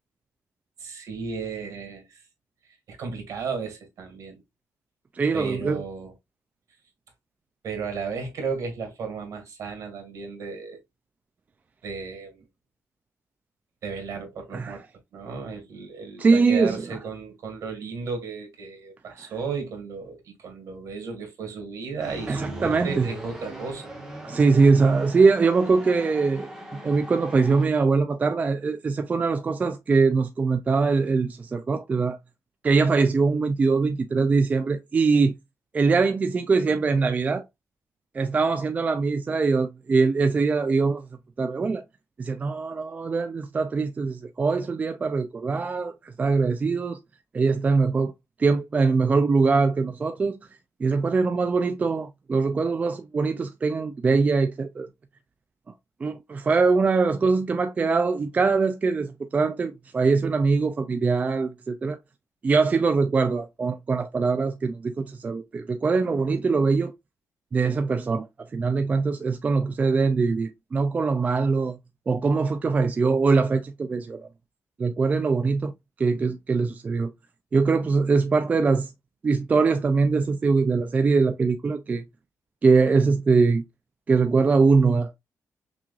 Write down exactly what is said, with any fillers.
Sí, es, es complicado a veces también, Sí, lo sé. pero, pero a la vez creo que es la forma más sana también de, de, de velar por los muertos, ¿no? El, el ya Sí, es- quedarse con, con lo lindo que, que pasó y con lo, y con lo bello que fue su vida y su exactamente. muerte es otra cosa. Sí, sí, o sea, sí, yo me acuerdo que a mí cuando falleció mi abuela materna, e- e- esa fue una de las cosas que nos comentaba el, el sacerdote, ¿verdad? Que ella falleció un veintidós, veintitrés de diciembre y el día veinticinco de diciembre, en Navidad, estábamos haciendo la misa y, yo- y el- ese día íbamos a sepultar a mi abuela. Dice, no, no, no, está triste. Dice, hoy es el día para recordar, estar agradecidos. Ella está en mejor tiempo, en el mejor lugar que nosotros. Y recuerden lo más bonito, los recuerdos más bonitos que tengan de ella, etcétera. Fue una de las cosas que me ha quedado. Y cada vez que desafortunadamente fallece un amigo, familiar, etcétera, yo así lo recuerdo con, con las palabras que nos dijo el sacerdote. Recuerden lo bonito y lo bello de esa persona. A final de cuentas, es con lo que ustedes deben de vivir, no con lo malo, o cómo fue que falleció, o la fecha que falleció. No. Recuerden lo bonito que, que, que le sucedió. Yo creo que pues, es parte de las historias también de, esa, de la serie, de la película, que, que es este, que recuerda a uno. ¿Eh?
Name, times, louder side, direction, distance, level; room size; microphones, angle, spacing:
voice 1, 0.8-2.2 2.9-4.4 5.3-6.1 7.6-10.8 11.8-12.4 13.8-14.8 15.1-23.9, right 5 dB, 70° right, 2.0 m, -34 dB
voice 2, 5.2-5.8 14.5-14.8 16.2-16.8 22.3-23.1 24.2-26.5 26.8-32.2 32.6-35.4 35.7-37.4 38.1-41.1 41.4-41.8 42.2-47.0 47.3-48.1 48.4-50.4 50.8-54.9 56.0-62.0 62.4-66.9 67.5-68.3 68.5-71.8 72.1-74.2 74.8-75.7 76.0-77.1 77.5-78.9 79.2-82.0 82.6-83.6 84.1-85.2, right 4 dB, 25° right, 0.4 m, -22 dB
sound 1, 22.0-27.7, right 1 dB, 10° right, 1.1 m, -39 dB
6.1 x 3.1 x 2.4 m
wide cardioid pair, 165°, 6 cm